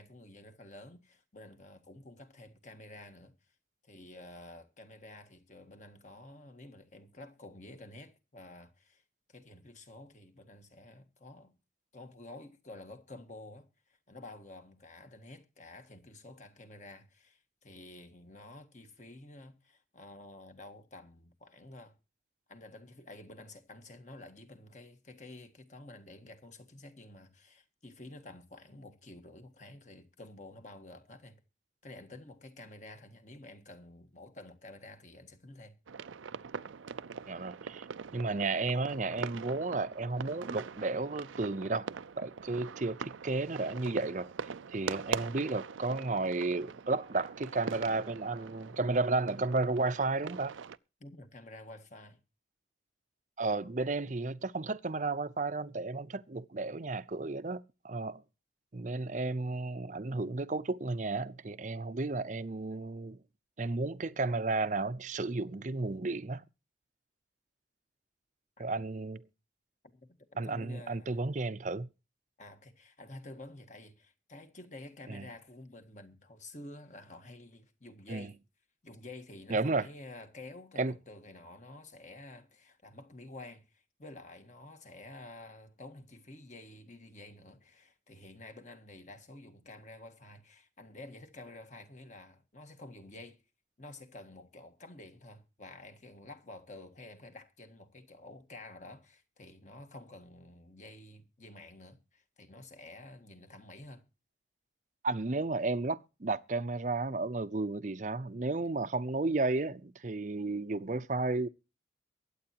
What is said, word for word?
của người dân rất là lớn. Bên anh ờ, cũng cung cấp thêm camera nữa. Thì ờ, camera thì ờ, bên anh có, nếu mà em club cùng với internet và cái truyền hình kỹ thuật số thì bên anh sẽ có có một gói gọi là gói combo á. Nó bao gồm cả internet, cả truyền hình kỹ thuật số, cả camera. Thì nó chi phí nó ờ, đâu tầm khoảng ờ, anh là tính chi phí, à, bên anh sẽ anh sẽ nói lại với bên cái cái cái cái toán bên anh để ra con số chính xác, nhưng mà chi phí nó tầm khoảng một triệu rưỡi một tháng thì combo nó bao gồm hết em. Cái này anh tính một cái camera thôi nha, nếu mà em cần mỗi tầng một camera thì anh sẽ tính thêm. Dạ rồi. Nhưng mà nhà em á, nhà em muốn là em không muốn đục đẽo với tường gì đâu, tại cái theo thiết kế nó đã như vậy rồi. Thì em không biết là có ngoài lắp đặt cái camera bên anh, camera bên anh là camera wifi đúng không ta? Đúng là camera wifi. Ờ, bên em thì chắc không thích camera wifi đâu, tại em không thích đục đẽo nhà cửa vậy đó. Ờ, nên em ảnh hưởng tới cấu trúc ngôi nhà á, thì em không biết là em em muốn cái camera nào sử dụng cái nguồn điện á. Rồi anh anh Thử anh ờ, anh tư vấn cho em thử. à ok, anh có tư vấn gì, tại vì cái trước đây cái Ừ, camera của bên mình hồi xưa là họ hay dùng ừ, dây, dùng dây thì nó đúng rồi. phải ờ, kéo trên Em bức tường này nọ, nó sẽ làm mất mỹ quan, với lại nó sẽ ờ, tốn thêm chi phí dây đi đi dây nữa. Thì hiện nay bên anh thì đa số dùng camera wifi. Anh để anh giải thích camera wifi có nghĩa là nó sẽ không dùng dây, nó sẽ cần một chỗ cắm điện thôi, và em chỉ cần lắp vào tường hay em phải đặt trên một cái chỗ cao nào đó thì nó không cần dây dây mạng nữa, thì nó sẽ nhìn nó thẩm mỹ hơn. anh nếu mà em lắp đặt camera ở ngoài vườn thì sao? Nếu mà không nối dây á thì dùng wifi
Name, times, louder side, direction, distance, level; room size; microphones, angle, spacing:
voice 1, 0.0-3.6 3.8-9.0 9.3-11.5 11.9-21.9 22.5-31.4 31.8-35.8 51.0-52.2 68.6-68.7 69.8-71.5 72.4-78.4 78.8-93.4 93.8-104.1, left 2 dB, 40° left, 1.6 m, -50 dB
sound 1, 35.9-50.8, right 6 dB, 90° right, 0.5 m, -42 dB
voice 2, 37.3-37.9 38.1-41.9 42.2-44.3 44.7-50.5 53.4-58.2 58.7-63.2 63.6-66.4 68.6-69.3 70.4-71.9 75.1-75.3 78.1-78.3 79.5-79.9 80.8-80.9 105.0-111.5, right 3 dB, 40° right, 0.6 m, -33 dB
23.0 x 8.6 x 2.9 m
head